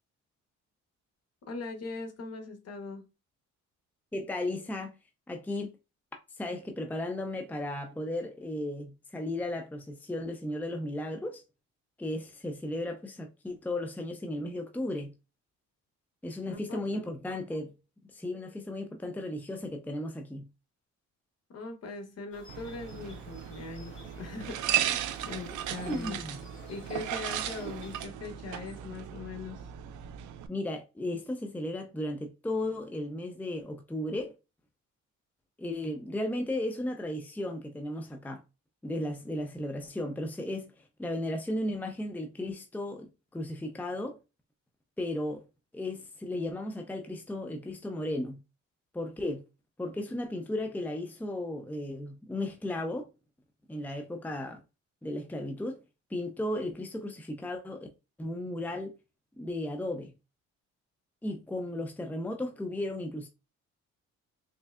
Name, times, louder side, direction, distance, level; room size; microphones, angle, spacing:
voice 1, 1.5-3.1 16.4-17.1 21.5-26.2 26.7-29.7, left 3 dB, 55° left, 1.2 m, -41 dB
voice 2, 4.1-4.9 5.3-5.7 6.4-11.4 12.0-15.1 16.2-17.7 18.1-20.5 25.9-26.4 30.5-34.3 35.6-38.4 38.8-44.2 45.0-45.4 45.7-48.4 48.9-49.4 49.8-53.1 53.7-54.6 55.0-55.8 56.1-57.9 58.2-58.9 59.4-60.1 61.2-63.3, left 1 dB, 5° left, 0.6 m, -35 dB
sound 1, 22.3-28.1, left 2 dB, 40° left, 2.1 m, -52 dB
sound 2, 22.5-30.5, right 11 dB, 75° right, 0.5 m, -36 dB
3.8 x 3.2 x 2.4 m
cardioid pair, 90°, 30 cm